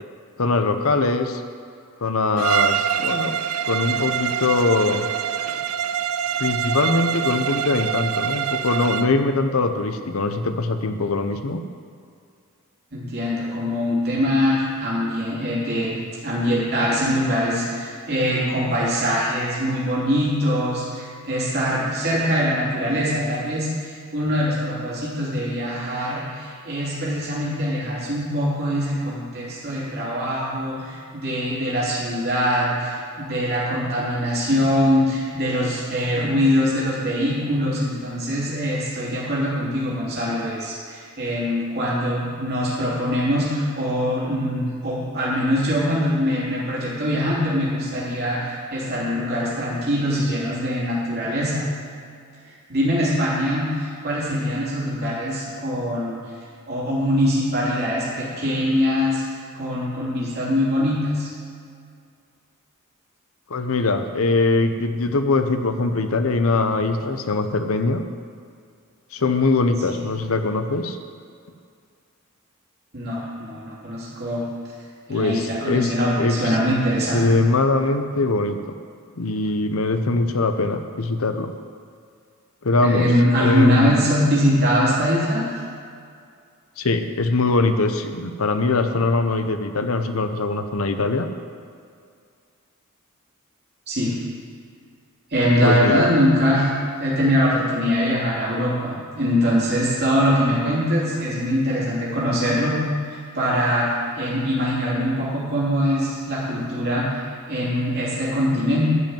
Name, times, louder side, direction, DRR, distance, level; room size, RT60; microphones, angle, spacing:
voice 1, 0.4-1.4 2.0-3.4 3.6-5.1 6.4-11.6 63.5-68.0 69.1-71.0 75.1-76.6 77.1-78.6 79.2-81.5 82.6-83.1 83.4-83.9 86.8-91.3 95.6-96.1, left 3 dB, 70° left, 8 dB, 0.8 m, -22 dB
Bowed string instrument, 2.4-9.2, right 9 dB, 85° right, 0.5 m, -25 dB
voice 2, 12.9-16.0 16.2-51.6 52.4-56.2 56.7-61.3 69.9-70.1 72.9-74.5 75.1-77.4 82.8-85.5 93.9-94.2 95.3-96.7 97.0-107.2 107.5-108.8, equal, 50° right, -7 dB, 3.2 m, -23 dB
12.5 x 5.4 x 9.0 m, 2.3 s
head